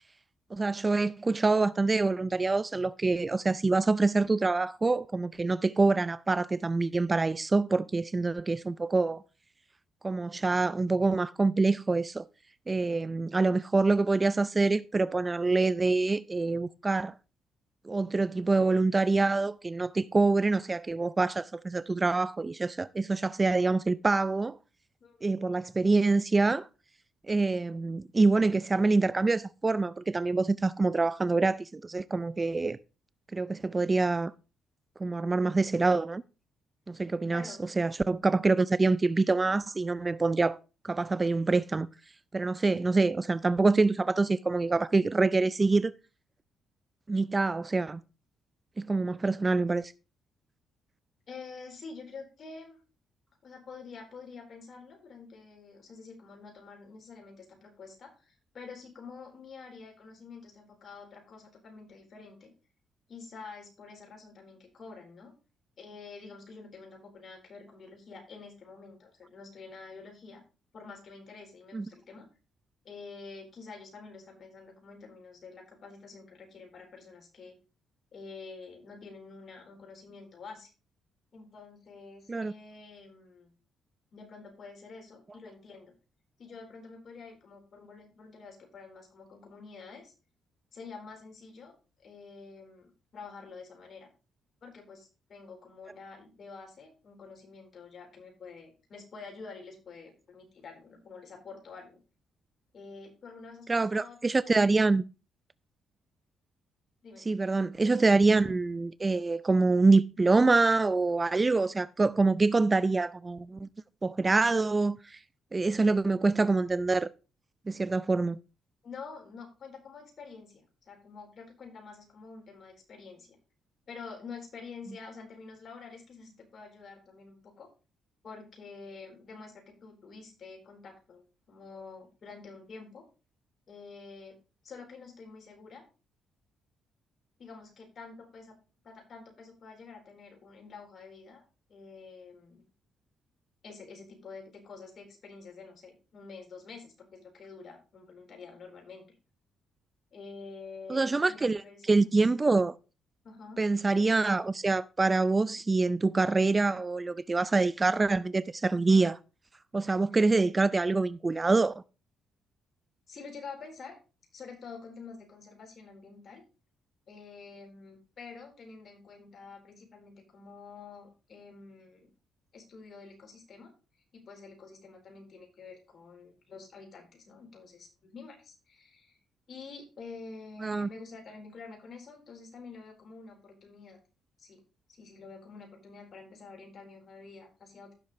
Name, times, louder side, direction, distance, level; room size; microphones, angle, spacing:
voice 1, 0.5-9.2 10.0-12.2 12.7-17.1 17.8-24.6 25.2-26.7 27.3-32.8 33.3-34.3 35.0-36.2 36.9-37.4 37.8-40.6 40.8-41.9 42.3-45.9 47.1-48.0 48.8-49.9 71.7-71.9 82.3-82.5 103.7-105.0 107.3-113.7 114.0-115.2 115.5-117.1 117.7-118.4 150.9-151.6 151.9-152.7 153.6-159.2 159.7-161.7 180.6-180.9, right 3 dB, 25° right, 0.4 m, -26 dB
voice 2, 25.0-25.5 36.9-37.7 51.3-52.8 53.4-62.5 63.1-65.3 65.8-70.4 70.7-72.3 72.8-77.6 78.1-80.7 81.3-83.5 84.1-85.9 86.4-90.1 90.7-91.7 92.0-94.1 94.6-102.0 102.7-104.2 104.4-104.6 107.0-107.3 118.8-123.4 123.9-127.7 128.2-133.0 133.7-134.4 134.6-135.8 137.4-138.6 138.8-141.4 141.7-142.6 143.6-149.0 150.1-152.3 153.2-153.6 163.1-164.0 164.3-166.4 167.1-172.1 172.5-173.7 174.1-177.9 178.1-179.2 179.5-184.0 184.4-184.6 184.9-187.9, left 4 dB, 50° left, 4.5 m, -48 dB
15.5 x 6.6 x 3.2 m
cardioid pair, 90°, 0 cm